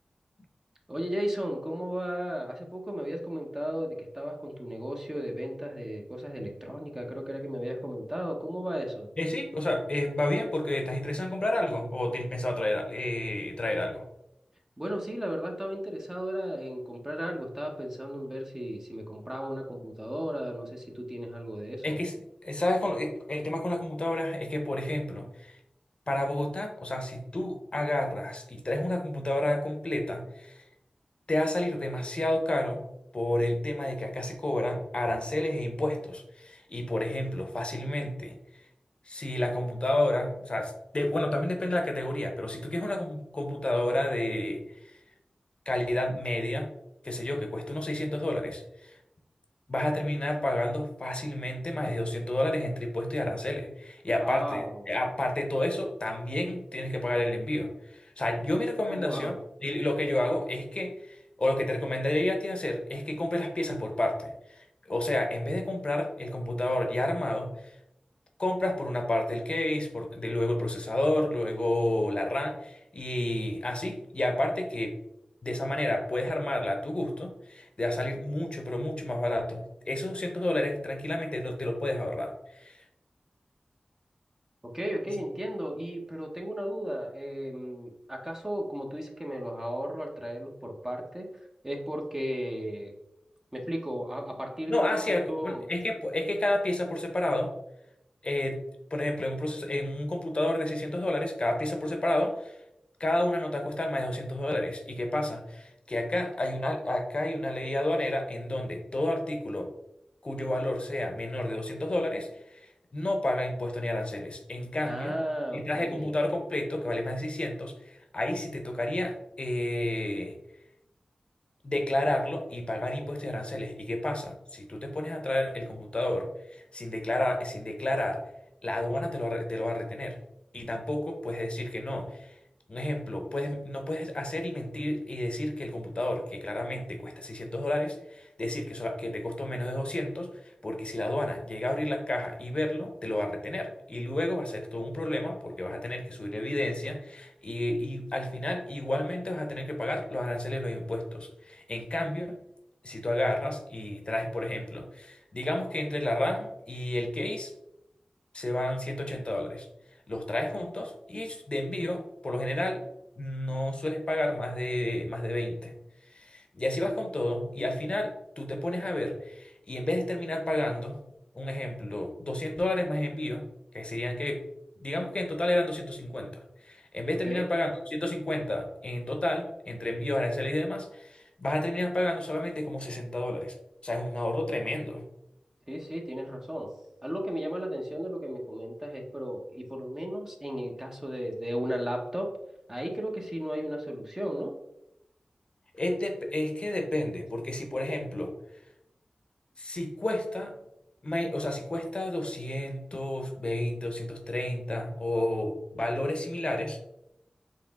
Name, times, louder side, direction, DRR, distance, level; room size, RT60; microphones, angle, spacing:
voice 1, 0.9-9.1 14.8-21.9 54.1-54.9 58.9-59.4 84.7-92.9 93.5-95.7 114.8-116.2 177.2-177.5 185.7-186.7 187.0-192.3 192.7-194.5, equal, 20° right, 1 dB, 1.0 m, -35 dB
voice 2, 9.2-14.1 21.8-25.6 26.1-30.6 31.3-32.8 33.1-38.4 39.0-45.0 45.7-46.7 47.0-49.0 49.7-59.3 59.6-67.8 68.4-74.9 75.4-82.8 85.1-85.2 94.7-97.5 98.2-98.6 98.9-102.6 103.0-109.7 110.2-115.2 115.5-120.4 121.6-128.2 128.6-130.2 130.5-132.4 132.7-152.4 152.8-157.5 158.3-159.7 160.1-162.8 163.2-165.7 166.1-171.0 171.3-173.4 173.7-174.4 174.8-183.5 183.8-185.0 195.7-198.3 199.6-200.5 201.0-206.8, left 1 dB, 50° left, 3 dB, 0.7 m, -31 dB
4.7 x 3.0 x 3.6 m, 0.86 s
wide cardioid pair, 50°, 2 cm